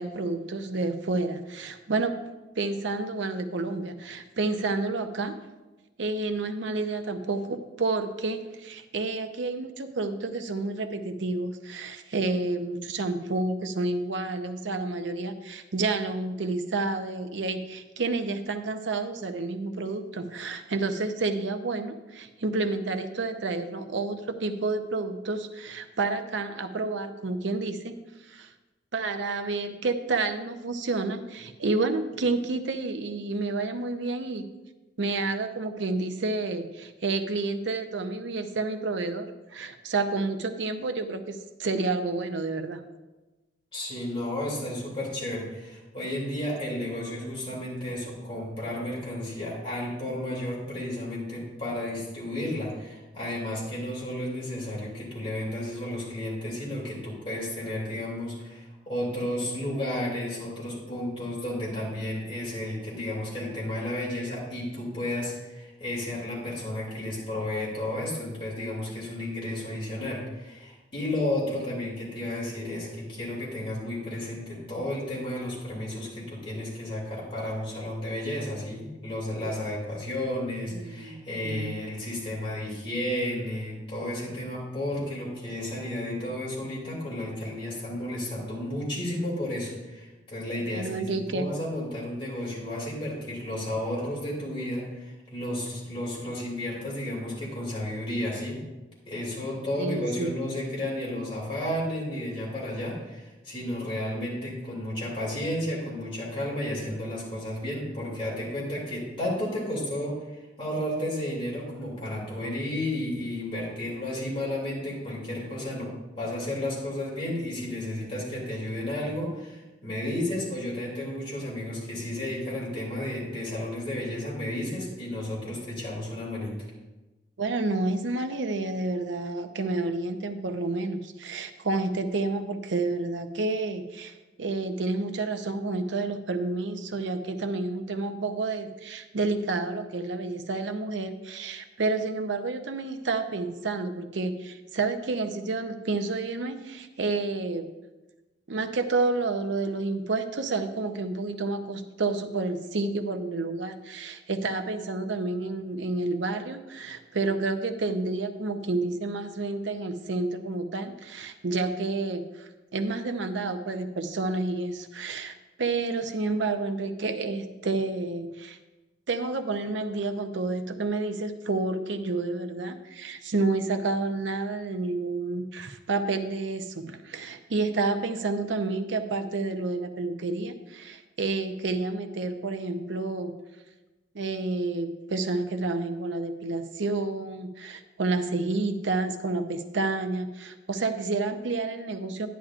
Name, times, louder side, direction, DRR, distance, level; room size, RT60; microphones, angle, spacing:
voice 1, 0.0-2.1 2.6-5.3 6.0-27.9 28.3-28.5 28.9-34.5 35.0-42.8 80.7-81.8 90.7-91.5 99.8-100.3 127.4-147.7 148.5-168.6 169.1-183.3 184.1-192.3, right 3 dB, 75° right, 8 dB, 0.6 m, -30 dB
voice 2, 43.7-98.6 99.1-126.5, left 1 dB, 30° left, -5 dB, 2.6 m, -32 dB
10.0 x 10.0 x 2.5 m, 1.1 s
head